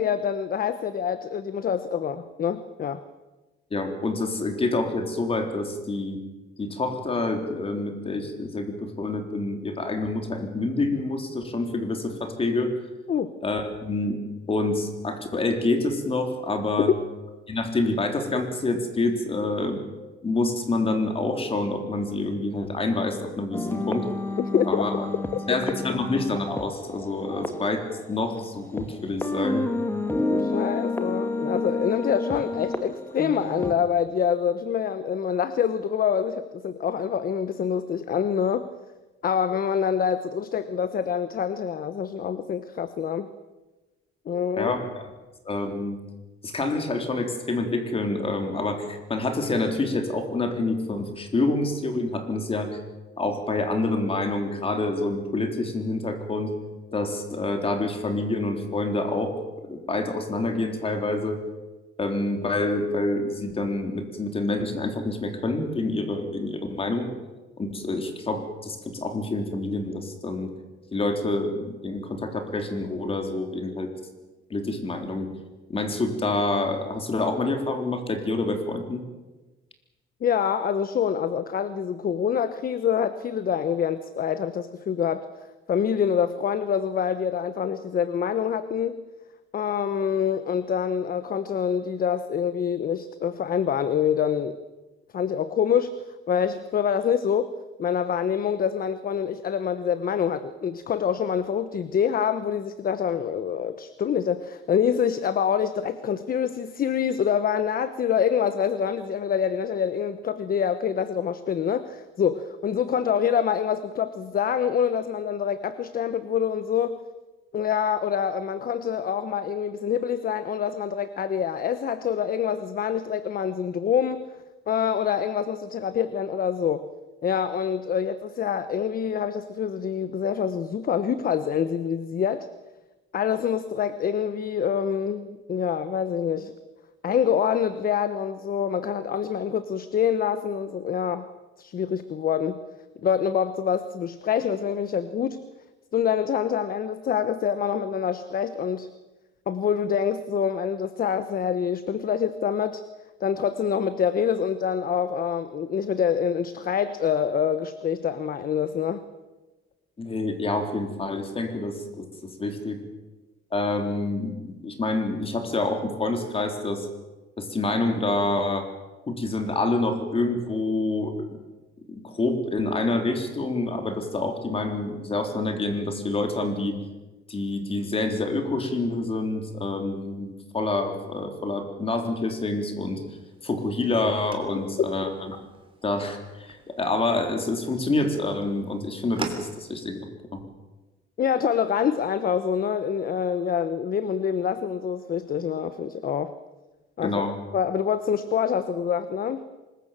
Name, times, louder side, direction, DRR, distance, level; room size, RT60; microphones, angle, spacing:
voice 1, 0.0-3.0 13.1-13.3 16.8-16.9 24.4-24.8 30.3-38.7 39.2-43.3 44.3-44.8 80.2-85.2 85.7-89.0 89.5-94.6 95.1-95.9 96.3-97.5 97.8-117.0 117.5-124.3 124.7-126.9 127.2-132.5 133.1-136.5 137.0-141.3 141.6-142.6 143.0-145.4 145.9-148.9 149.5-152.8 153.2-159.0 191.2-196.3 197.0-197.2 197.5-199.4, left 8 dB, 45° left, 13 dB, 1.0 m, -26 dB
voice 2, 3.7-6.2 6.6-12.7 13.4-14.2 14.5-16.9 17.5-19.8 20.2-24.0 24.7-24.9 25.5-29.7 44.6-45.0 45.4-46.0 46.4-52.7 53.2-56.5 56.9-59.3 59.7-61.4 62.0-67.1 67.6-70.5 70.9-73.9 74.5-75.3 75.7-79.0 160.0-162.8 163.5-166.9 167.4-168.7 169.1-171.1 171.9-176.8 177.3-183.0 183.4-185.4 185.8-190.4 197.0-197.3, left 2 dB, 30° left, 5 dB, 3.9 m, -27 dB
Lo-fi Music Guitar (loop version), 23.5-28.9 29.2-33.7, left 2 dB, 10° left, 2.0 m, -30 dB
sound 1, 182.7-190.0, right 4 dB, 25° right, 3.3 m, -43 dB
25.0 x 21.5 x 7.5 m, 1.1 s
cardioid pair, 135°, 20 cm